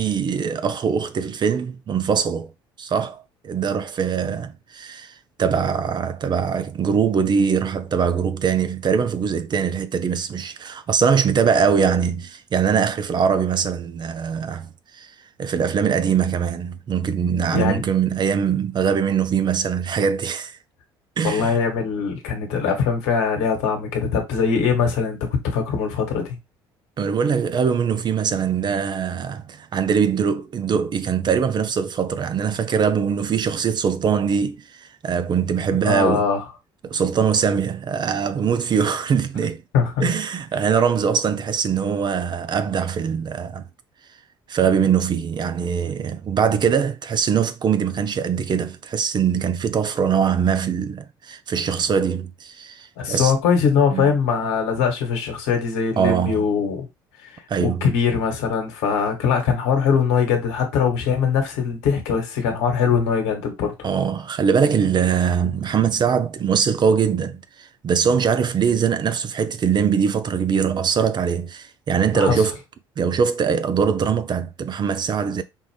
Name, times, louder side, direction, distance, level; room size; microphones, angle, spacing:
voice 1, 0.0-2.5 2.8-5.1 5.4-15.1 15.4-20.5 21.2-21.6 27.0-36.2 36.8-39.6 40.0-43.6 44.5-53.3 53.9-54.1 56.0-56.5 57.5-57.8 63.8-72.6 73.0-75.4, right 7 dB, 35° right, 0.5 m, -22 dB
voice 2, 21.2-26.3 35.8-36.4 39.7-40.1 53.0-56.8 57.3-63.7 72.1-72.4, left 6 dB, 65° left, 1.4 m, -21 dB
5.3 x 2.5 x 3.3 m
figure-of-eight pair, 60°, 13 cm